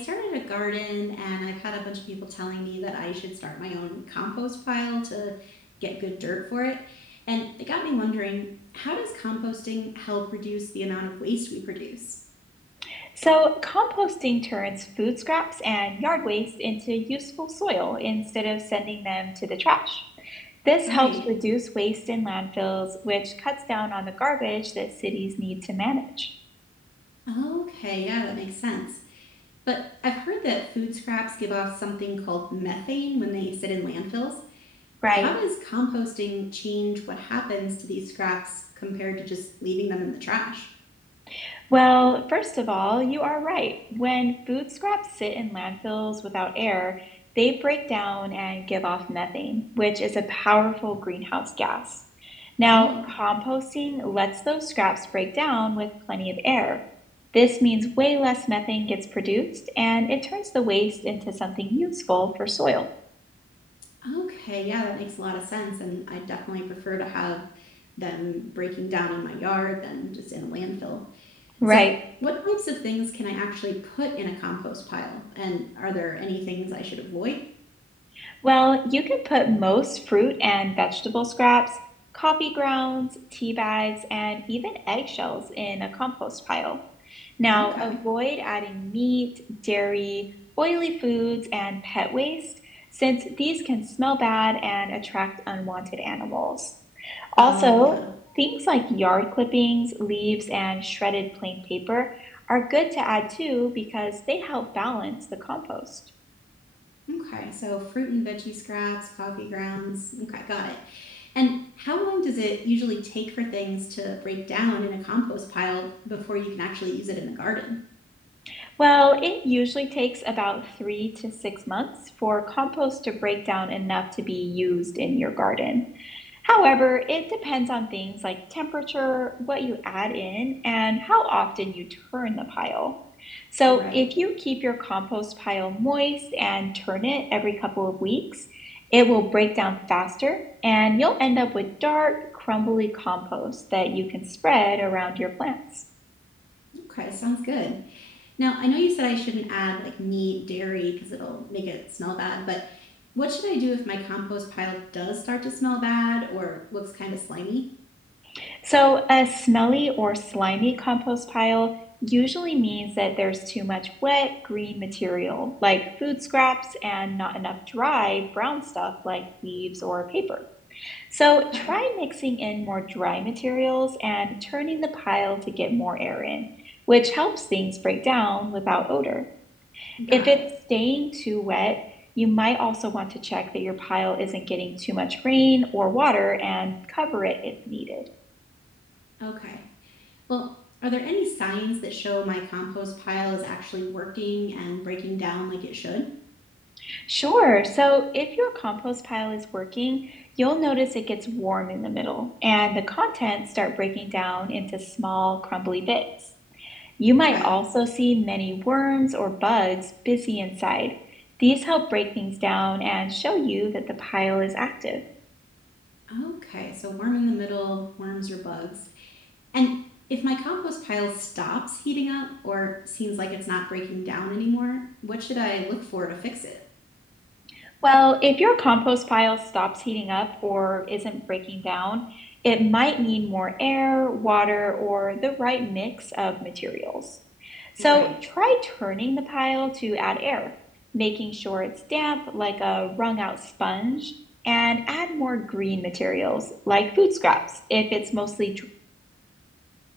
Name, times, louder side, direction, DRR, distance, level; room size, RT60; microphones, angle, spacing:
voice 1, 0.0-8.5 8.7-12.0 20.9-21.2 27.3-29.3 29.7-34.7 35.1-38.4 38.8-40.7 52.6-53.0 64.0-71.4 71.7-71.8 72.2-77.4 87.5-88.0 97.4-98.0 107.1-117.8 133.8-134.0 146.9-157.7 171.5-171.7 180.1-180.3 189.2-190.0 190.3-190.4 190.8-196.1 207.3-207.5 216.1-219.2 219.5-219.7 220.1-226.6 237.9-238.1, left 2 dB, 55° left, 2 dB, 0.6 m, -29 dB
voice 2, 12.8-26.3 35.0-35.3 41.3-46.9 47.4-51.8 52.2-56.8 57.3-59.5 59.8-62.9 71.6-71.9 78.2-81.6 82.1-86.8 87.1-89.3 89.6-90.2 90.6-92.4 92.7-96.7 97.0-98.0 98.3-105.2 105.5-105.8 118.5-121.1 121.7-121.9 122.2-131.9 132.1-132.9 133.2-138.2 138.5-145.6 158.3-161.7 162.0-166.6 166.8-170.4 170.7-176.5 176.9-179.3 179.7-180.4 180.7-181.8 182.2-188.0 196.8-206.0 206.6-210.9 211.4-215.0 227.5-237.0 237.4-238.1 238.4-240.5 240.9-244.1 244.4-247.4 247.7-248.6, equal, ahead, 6 dB, 0.6 m, -24 dB
11.0 x 6.4 x 3.3 m, 0.64 s
head